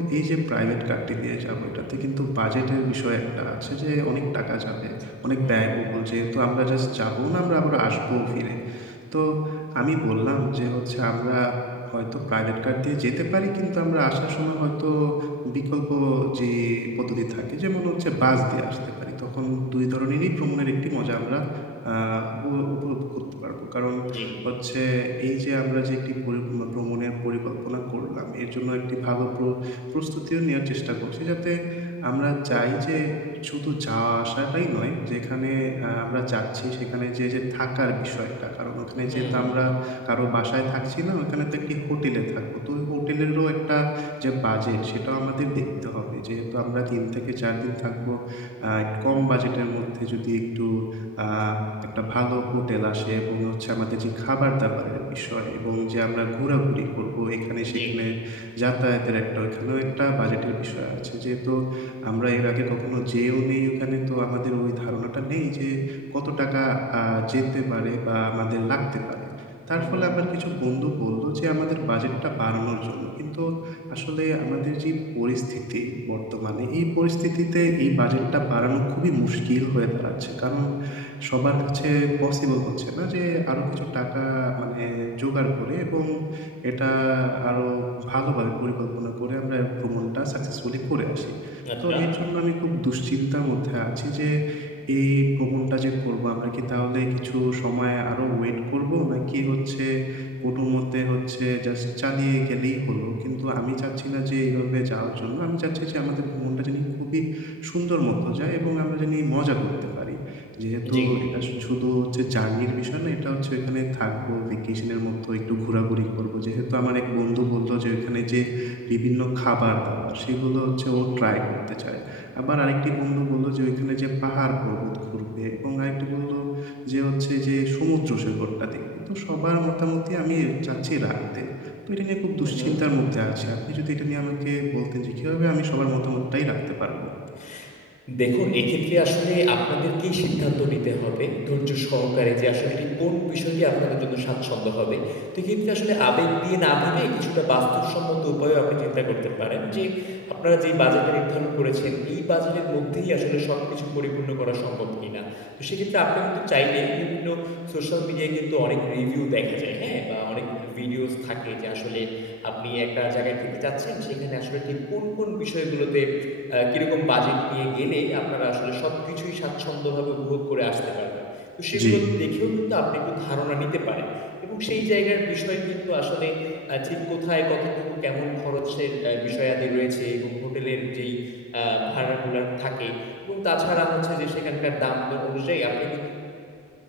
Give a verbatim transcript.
এই যে প্রাইভেট কারটি দিয়ে যাবো এটাতে কিন্তু বাজেটের বিষয় একটা আছে যে অনেক টাকা যাবে, অনেক ব্যয়বহুল যেহেতু আমরা জাস্ট যাবো না আমরা আবার আসবোও ফিরে। তো আমি বললাম যে হচ্ছে আমরা হয়তো প্রাইভেট কার দিয়ে যেতে পারি কিন্তু আমরা আসার সময় হয়তো বিকল্প যে পদ্ধতি থাকে যেমন হচ্ছে বাস দিয়ে আসতে পারি। তখন দুই ধরনেরই ভ্রমণের একটি মজা আমরা আ উপ উপভোগ করতে পারবো। কারণ জি। হচ্ছে এই যে আমরা যে একটি পরি ভ্রমণের পরিকল্পনা করলাম এর জন্য একটি ভালো প্র প্রস্তুতিও নেওয়ার চেষ্টা করছি যাতে আমরা চাই যে শুধু যাওয়া আসাটাই নয়, যেখানে আ আমরা যাচ্ছি সেখানে যে, যে থাকার বিষয়টা। কারণ ওখানে যেহেতু হুম, আমরা কারো বাসায় থাকছি না, ওখানে তো একটি হোটেলে থাকবো। তো ওই হোটেলেরও একটা যে বাজেট সেটাও আমাদের দেখতে হবে। যেহেতু আমরা তিন থেকে চার দিন থাকবো, আ কম বাজেটের মধ্যে যদি একটু আ একটা ভালো হোটেল আসে এবং হচ্ছে আমাদের যে খাবার-দাবারের বিষয় এবং যে আমরা ঘোরাঘুরি করবো এখানে জি। সেখানে যাতায়াতের একটা ওইখানেও একটা বাজেটের বিষয় আছে। যেহেতু আমরা এর আগে কখনো যেয়েও নেই ওখানে, তো আমাদের ওই ধারণাটা নেই যে কত টাকা আ যেতে পারে বা আমাদের লাগতে পারে। তার ফলে আমার কিছু বন্ধু বলল যে আমাদের বাজেটটা বাড়ানোর জন্য। কিন্তু আসলে আমাদের যে পরিস্থিতি বর্তমানে, এই পরিস্থিতিতে এই বাজেটটা বাড়ানো খুবই মুশকিল হয়ে দাঁড়াচ্ছে। কারণ সবার কাছে পসিবল হচ্ছে না যে আরো কিছু টাকা মানে জোগাড় করে এবং এটা আরো ভালোভাবে পরিকল্পনা করে আমরা ভ্রমণটা সাকসেসফুলি করে আসি। তো আচ্ছা। এর জন্য আমি খুব দুশ্চিন্তার মধ্যে আছি যে এই ভ্রমণটা যে করবো আমরা কি তাহলে কিছু সময় আরো ওয়েট করবো? নাকি হচ্ছে কোনমতে হচ্ছে জাস্ট চালিয়ে গেলেই হলো? কিন্তু আমি চাচ্ছি না যে এভাবে যাওয়ার জন্য। আমি চাচ্ছি যে আমাদের ভ্রমণটা জানি খুবই সুন্দর মতো যায় এবং আমরা জানি মজা করতে পারি। যেহেতু জি। এটা শু শুধু হচ্ছে জার্নির বিষয় না, এটা হচ্ছে ওইখানে থাকবো, ভ্যাকেশনের মতো একটু ঘোরাঘুরি করবো। যেহেতু আমার এক বন্ধু বলল যে ওইখানে যে বিভিন্ন খাবার-দাবার সেগুলো হচ্ছে ও ট্রাই করতে চায়। আবার আরেকটি বন্ধু বলল যে ওইখানে যে পাহাড় পর্বত ঘুরবে এবং আরেকটি বলল যে হচ্ছে যে সমুদ্র সৈকতটা দেখবে। তো সবার মতামতই আমি চাচ্ছি রাখতে। তো এটা নিয়ে খুব হু, হু। দুশ্চিন্তার মধ্যে আছি। আপনি যদি এটা নিয়ে আমাকে বলতেন যে কিভাবে আমি সবার মতামতটাই রাখতে পারবো? দেখুন, এক্ষেত্রে আসলে আপনাদেরকেই সিদ্ধান্ত নিতে হবে ধৈর্য সহকারে যে আসলে ঠিক কোন বিষয়টি আপনাদের জন্য স্বাচ্ছন্দ্য হবে। তো এক্ষেত্রে আসলে আবেগ দিয়ে না ভেবে কিছুটা বাস্তবসম্মত উপায়েও আপনি চিন্তা করতে পারেন যে আপনারা যেই বাজেটটা নির্ধারণ করেছেন এই বাজেটের মধ্যেই আসলে সবকিছু পরিপূর্ণ করা সম্ভব কিনা। তো সেক্ষেত্রে আপনি কিন্তু চাইলে বিভিন্ন সোশ্যাল মিডিয়ায় কিন্তু অনেক রিভিউ দেখা যায়, হ্যাঁ? বা অনেক ভিডিওস থাকে যে আসলে আপনি একটা জায়গায় যেতে চাচ্ছেন সেখানে আসলে ঠিক কোন, কোন বিষয়গুলোতে আ কিরকম বাজেট নিয়ে গেলে আপনারা আসলে সবকিছুই স্বাচ্ছন্দ্যভাবে উপভোগ করে আসতে পারবেন। তো জি, সেগুলো দেখেও কিন্তু আপনি একটু ধারণা নিতে পারেন এবং সেই জায়গার বিষয় কিন্তু আসলে আ ঠিক কোথায় কতটুকু কেমন খরচের আ বিষয়াদি রয়েছে এবং হোটেলের যেই আ ভাড়াগুলা থাকে এবং তাছাড়া হচ্ছে যে সেখানকার দাম দর অনুযায়ী আপনি কিন্তু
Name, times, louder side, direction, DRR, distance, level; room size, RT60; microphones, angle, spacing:
voice 1, 0.0-11.5 11.9-21.5 21.8-33.2 33.4-50.8 51.2-51.6 52.0-69.3 69.7-128.8 129.1-137.1 171.7-172.0, right 1 dB, 60° right, 3 dB, 3.3 m, -25 dB
voice 2, 38.9-39.5 57.6-57.9 69.7-70.1 91.6-92.1 110.8-111.1 121.0-121.3 132.4-132.8 137.4-137.7 138.1-163.4 163.6-166.1 166.5-171.1 171.6-174.0 174.4-176.3 176.7-181.2 181.5-182.9 183.2-186.1, left 1 dB, 35° left, 4 dB, 4.7 m, -25 dB
30.0 x 19.0 x 9.6 m, 2.4 s
head